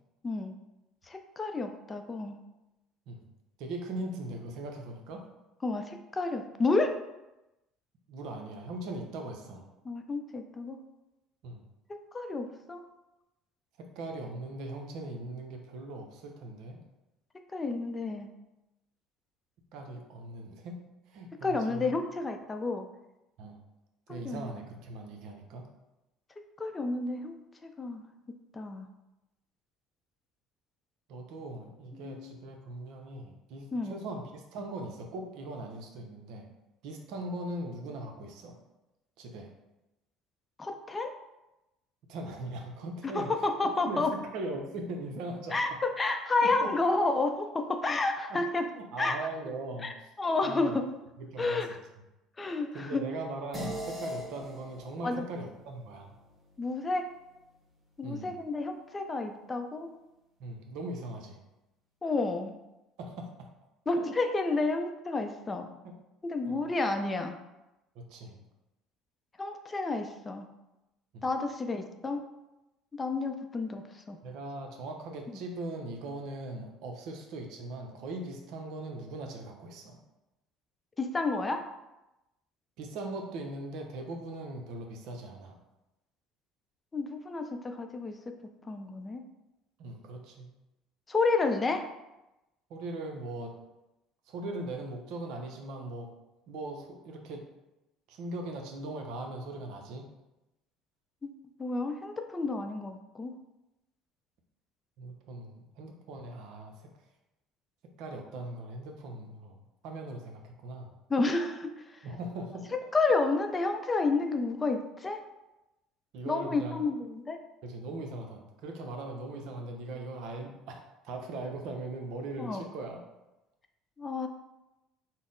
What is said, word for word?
응. 색깔이 없다고? 음. 되게 큰 힌트인데 그거 생각해보니까 잠깐만, 색깔이 없, 물? 물 아니야. 형체는 있다고 했어. 아, 형체 있다고? 음. 색깔이 없어? 색깔이 없는데 형체는 있는 게 별로 없을 텐데. 색깔이 있는데, 색깔이 없는데? 색깔이 그건 없는데 좀, 형체가 있다고? 어, 되게 색깔이 없, 이상하네. 그렇게만 얘기하니까. 색깔이 없는데 형체가 있다. 너도 이게 집에 분명히 비, 응. 최소한 비슷한 건 있어. 꼭 이건 아닐 수도 있는데 비슷한 거는 누구나 갖고 있어. 집에. 커튼? 커튼 아니야. 커튼은 커튼에 색깔이 없으면 이상하잖아. 하얀 거! 하얀, 아, 하얀 거. 아, 어. 그렇게 말할 수 있지. 근데 내가 말한 색깔이 없다는 거는 정말 완전 색깔이 없다는 거야. 무색? 음, 무색인데 형체가 있다고? 음, 너무 이상하지. 어. 무색인데 형체가 있어. 근데 어, 물이 아니야. 그렇지. 형체가 있어. 음. 나도 집에 있어? 남녀 부분도 없어. 내가 정확하게 찝은 이거는 없을 수도 있지만 거의 비슷한 거는 누구나 집에 갖고 있어. 비싼 거야? 비싼 것도 있는데 대부분은 별로 비싸지 않아. 그럼 누구나 진짜 가지고 있을 법한 거네. 음, 그렇지. 소리를 내? 소리를 뭐, 소리를 내는 목적은 아니지만 뭐, 뭐, 소- 이렇게 충격이나 진동을 가하면 소리가 나지. 뭐야? 핸드폰도 아닌 것 같고. 핸드폰, 핸드폰에, 아, 색, 색깔이 없다는 걸 핸드폰으로, 화면으로 생각했구나. 색깔이 없는데 형태가 있는 게 뭐가 있지? 이거를 너무 그냥, 이상한 건데? 그치, 너무 이상하다. 그렇게 말하면 너무 이상한데, 네가 이걸 알, 답을 알고 나면은 머리를 칠 어. 거야. 아,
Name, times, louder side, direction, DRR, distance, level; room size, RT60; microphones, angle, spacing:
voice 1, 0.2-0.5 1.1-2.4 5.6-6.9 9.9-10.8 11.9-12.8 17.5-18.3 21.4-22.9 24.1-24.5 26.6-28.0 28.5-28.9 31.9-32.3 33.7-34.0 40.6-41.1 43.0-44.1 45.5-45.7 46.0-48.7 49.0-49.2 49.8-49.9 50.2-50.8 51.4-51.7 52.4-53.0 55.0-55.2 56.6-57.0 58.0-59.9 62.0-62.5 63.9-65.7 66.2-67.4 69.4-70.5 71.2-72.2 72.9-74.2 81.0-81.6 86.9-88.3 88.7-89.2 91.1-91.8 101.6-103.3 111.1-111.7 112.9-115.2 116.3-117.4 122.4-122.7 124.0-124.3, left 3 dB, 25° left, 5 dB, 0.4 m, -30 dB
voice 2, 3.6-5.3 8.1-9.7 11.4-11.6 13.8-16.8 19.7-20.8 21.1-22.0 23.4-23.6 24.1-25.7 31.1-36.5 36.8-38.6 39.2-39.5 42.1-43.3 43.9-45.6 46.4-46.7 48.3-48.4 48.8-49.9 50.4-50.7 51.2-51.7 52.7-56.1 58.0-58.4 60.4-61.4 63.0-63.5 65.8-66.0 66.4-66.7 67.9-68.4 71.1-71.3 74.2-80.0 82.8-85.6 89.8-90.5 92.7-93.5 94.3-96.1 96.5-97.4 98.1-100.1 105.0-106.9 108.0-110.9 112.0-112.7 116.1-116.8 117.6-123.0, right 2 dB, 70° right, 3 dB, 0.6 m, -40 dB
sound 1, 53.5-58.3, equal, 15° right, 1.4 m, -43 dB
4.0 x 2.0 x 3.7 m, 0.97 s
supercardioid pair, 80°, 0 cm